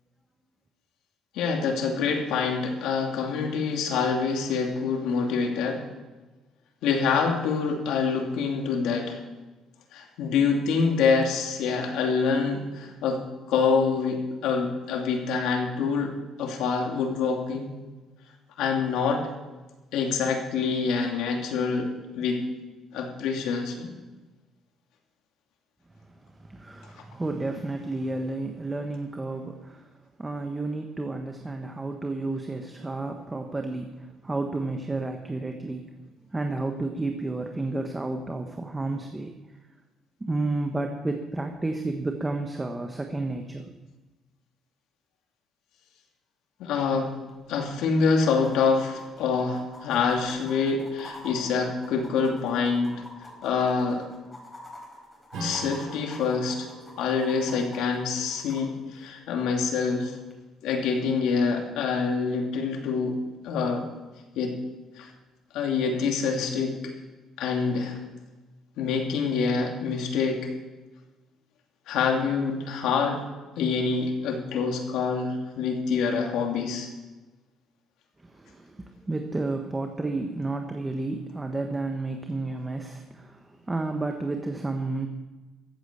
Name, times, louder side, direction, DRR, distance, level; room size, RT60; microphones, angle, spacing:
voice 1, 1.3-5.8 6.8-9.2 9.9-13.2 13.5-17.7 18.6-19.3 19.9-22.4 22.9-23.9 46.6-47.2 47.5-53.0 53.4-54.0 55.4-56.7 57.0-60.2 60.6-63.2 63.4-63.9 64.4-64.5 65.0-65.1 65.5-66.9 67.4-68.0 68.8-70.4 71.9-73.2 73.6-76.9, left 5 dB, 85° left, 2 dB, 2.6 m, -26 dB
voice 2, 26.5-29.8 30.2-33.9 34.2-35.9 36.3-39.3 40.2-43.6 78.3-78.7 79.1-83.3 83.7-85.1, right 2 dB, 15° right, 4 dB, 1.2 m, -31 dB
sound 1, 47.3-47.4 47.6-47.7 48.3-58.6 60.3-60.4, left 1 dB, 20° left, 4.8 m, -46 dB
Strum, 55.3-60.2, right 2 dB, 75° right, 5.3 m, -43 dB
14.5 x 8.7 x 6.8 m, 1.2 s
cardioid pair, 100°, 0 cm